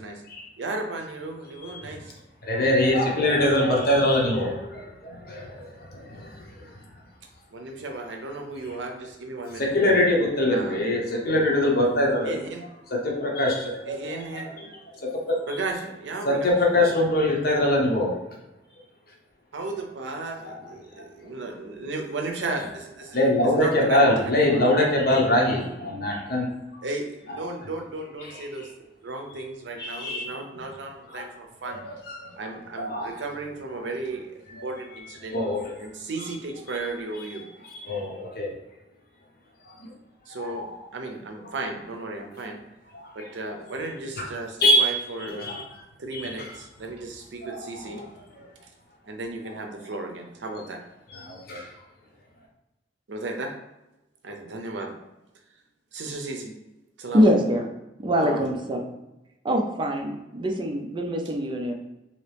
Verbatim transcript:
Nice. ಯಾರಪ್ಪ ನೀವು ನೀವು ನೈಸ್. ಅದೇ ರೀ ಸಿಕ್ಲೆ ವಿಡಿಯೋದಲ್ಲಿ ಬರ್ತಾ ಇದ್ರಲ್ಲ ನೀವು. ಒಂದು ನಿಮಿಷ ಬಾ. I don't know who you are. Just give me one minute. ಸೆಕ್ಯುಲರಿಟಿ ಗೊತ್ತಿಲ್ಲ ನಿಮಗೆ. ಸೆಕ್ಯುಲರ್ ವಿಡಿಯೋದಲ್ಲಿ ಬರ್ತಾ ಇದ್ರಲ್ಲ. ಸತ್ಯಪ್ರಕಾಶ್ ಏನು ಏನು ಸತ್ಯಪ್ರಕಾಶ್ ಯಾವ ಸತ್ಯಪ್ರಕಾಶ್ ಒಬ್ಬರು ಇರ್ತಾ ಇದ್ರಲ್ಲ ನೀವು. ಹೌದಪ್ಪ. ನೀವು ಒಂದು ನಿಮಿಷ. ಲೇ ಲೌಡಕ್ಕೆ ಬಾಲ್. ಲೇ ಲೌಡಕ್ಕೆ ಬಾಲ್ ರಾಗಿ. ನಾಟಕನ್. ಏಯ್ don't don't don't don't say those wrong things right now. It's not not not time for fun. I'm I'm recovering from a very important incident. Oh, okay. And C C takes priority over you. Oh, okay. So I mean I'm fine. Don't worry, I'm fine. But uh, why don't you just uh, stay quiet for uh, three minutes? Let me just speak with C C, and then you can have the floor again. How about that? Okay. Was that that? I said, "Dhanyawad." Sister C C. Salam. Yes, dear. Walaikum salam. Oh, fine. Missing, been missing you in here.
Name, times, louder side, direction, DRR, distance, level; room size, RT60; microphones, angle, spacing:
voice 1, 0.6-2.1 7.5-9.8 10.5-10.8 12.2-12.6 13.9-14.7 15.5-16.5 19.5-23.3 23.6-24.3 26.8-31.8 32.4-35.4 35.8-37.4 40.3-42.6 43.1-45.6 46.0-48.0 48.6-48.7 49.0-50.8 53.1-53.6 54.2-55.0 55.9-56.5 57.0-57.3 58.2-58.5, right 2 dB, 85° right, 3 dB, 0.6 m, -35 dB
voice 2, 2.4-6.7 9.6-12.5 12.9-14.4 15.0-15.4 16.2-18.2 20.4-20.5 20.9-21.0 23.1-26.5 28.2-28.5 29.8-30.4 31.1-31.2 31.7-32.4 32.8-33.2 35.3-35.6 36.2-36.3 37.7-38.5 39.6-39.9 40.4-40.8 42.9-43.1 44.6-45.6 46.1-46.5 47.4-48.1 51.1-51.7, left 1 dB, 55° left, -1 dB, 0.9 m, -24 dB
voice 3, 57.1-57.7 58.0-58.9 59.4-61.7, equal, 25° right, 3 dB, 0.4 m, -23 dB
2.9 x 2.8 x 3.3 m, 0.97 s
head